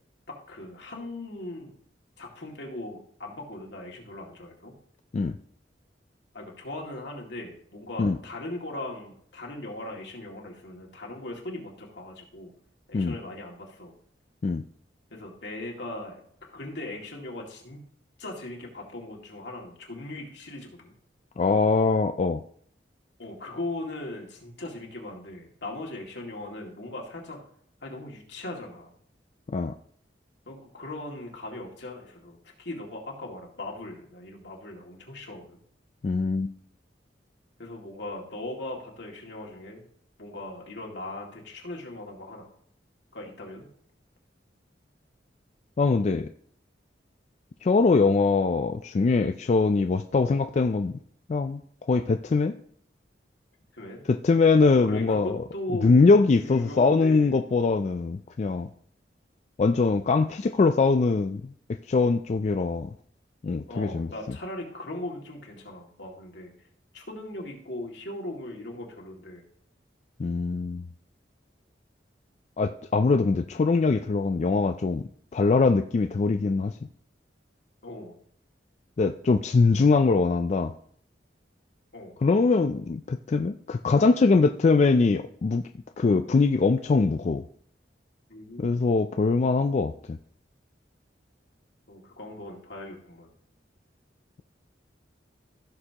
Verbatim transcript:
딱 그 한 작품 빼고 안 봤거든. 나 액션 별로 안 좋아해서. 음. 아, 그러니까 좋아는 하는데 뭔가 음. 다른 거랑 다른 영화랑 액션 영화랑 있으면 다른 거에 손이 먼저 가가지고 액션을 음. 많이 안 봤어. 음. 그래서 내가 근데 액션 영화 진짜 재밌게 봤던 것 중 하나는 존 윅 시리즈거든. 아, 어. 어, 그거는 진짜 재밌게 봤는데 나머지 액션 영화는 뭔가 살짝 아니 너무 유치하잖아. 아, 어, 그런 감이 없지 않아 있어서 특히 너가 아까 말한 마블 나 이런 마블 나 엄청 싫어하거든. 음. 그래서 뭔가 너가 봤던 액션 영화 중에 뭔가 이런 나한테 추천해 줄 만한 거 하나가 있다면? 아, 근데 히어로 영화 중에 액션이 멋있다고 생각되는 건 그냥 거의 배트맨? 그러면 배트맨은 그래 뭔가 그것도 능력이 있어서 싸우는 훌륭한데 것보다는 그냥 완전 깡 피지컬로 싸우는 액션 쪽이라 응, 되게 어, 난 재밌어. 차라리 그런 거면 좀 괜찮아. 아, 근데 초능력 있고 히어로물 이런 거 별론데. 음. 아, 아무래도 근데 초능력이 들어가면 영화가 좀 발랄한 느낌이 돼버리긴 하지. 어, 근데 좀 진중한 걸 원한다. 어, 그러면 배트맨? 그 가장 최근 배트맨이 무, 그 분위기가 엄청 무거워. 음, 그래서 볼만한 것 같아. 어, 그거 한번 봐야겠구만.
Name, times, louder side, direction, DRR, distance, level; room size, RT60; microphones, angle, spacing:
voice 1, 0.3-1.7 2.2-4.7 6.3-12.5 12.9-13.9 15.1-16.2 16.5-17.8 18.2-20.9 23.2-27.4 27.8-28.9 30.5-35.6 37.6-39.8 40.2-42.5 43.1-43.7 53.7-54.0 54.8-56.0 56.4-57.3 63.7-66.5 66.9-69.4 77.8-78.1 81.9-82.1 88.3-88.9 91.9-93.3, left 1 dB, 75° left, -1 dB, 2.3 m, -39 dB
voice 2, 21.4-22.4 29.5-29.7 36.0-36.5 45.8-46.3 47.6-50.9 51.3-51.6 51.9-52.5 54.1-55.4 55.8-58.7 59.6-61.5 61.9-62.9 63.4-64.1 70.2-70.8 72.6-75.0 75.3-76.7 79.0-80.7 82.2-85.6 86.0-87.4 88.6-90.2, left 4 dB, 40° left, 8 dB, 0.3 m, -22 dB
15.5 x 6.7 x 2.9 m, 0.62 s
head